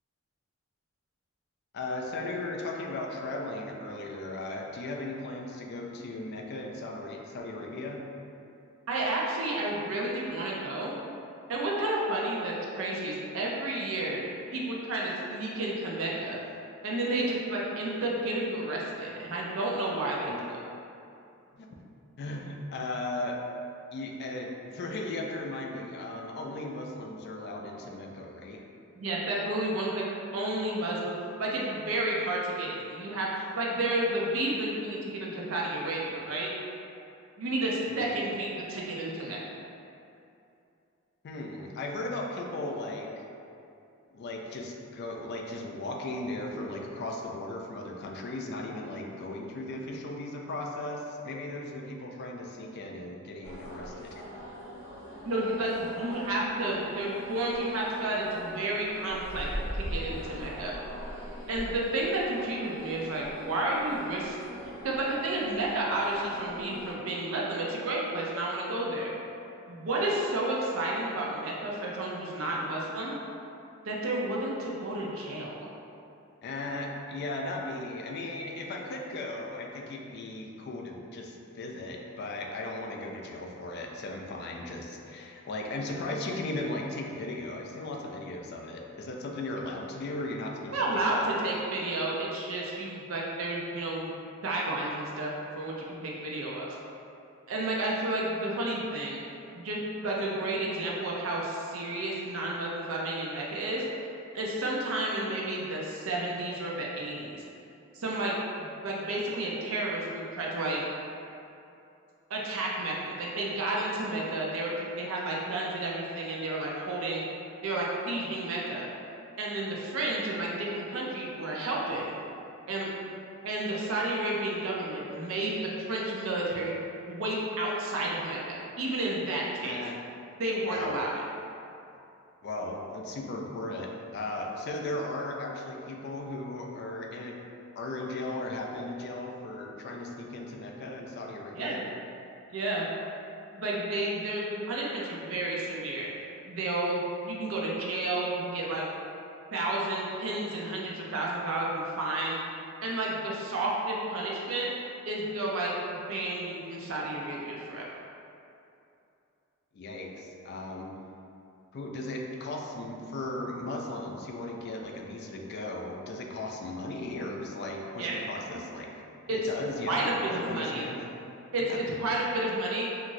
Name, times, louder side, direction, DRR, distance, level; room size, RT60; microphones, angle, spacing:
voice 1, 1.7-8.0 20.3-20.4 21.5-21.7 22.2-23.4 23.9-28.6 37.9-38.0 41.2-43.1 44.1-54.2 76.4-91.2 129.6-130.0 130.7-131.0 132.4-137.4 137.8-141.8 159.7-160.9 161.7-168.9 169.3-170.1 170.4-171.1 171.5-171.8, left 2 dB, 55° left, 1 dB, 0.3 m, -37 dB
voice 2, 8.9-11.0 11.5-14.2 14.5-16.4 16.8-20.6 28.9-30.0 30.3-31.1 31.4-36.5 37.4-39.4 55.2-59.5 59.8-60.7 61.5-64.4 64.8-69.1 69.7-73.2 73.8-75.7 90.7-94.1 94.4-96.8 97.5-99.2 99.5-103.8 104.3-107.4 107.9-110.8 112.3-117.2 117.6-118.9 119.4-122.1 122.7-123.1 123.4-126.7 127.1-129.8 130.4-131.1 141.5-141.8 142.5-142.9 143.5-146.1 146.5-148.8 149.5-152.4 152.8-154.7 155.1-157.8 167.9-168.2 169.3-169.4 169.8-170.8 171.5-172.9, right 1 dB, 85° right, -3 dB, 0.5 m, -31 dB
sound 1, 53.4-66.9, equal, 70° right, 0.9 m, -41 dB
2.9 x 2.5 x 2.5 m, 2.7 s
head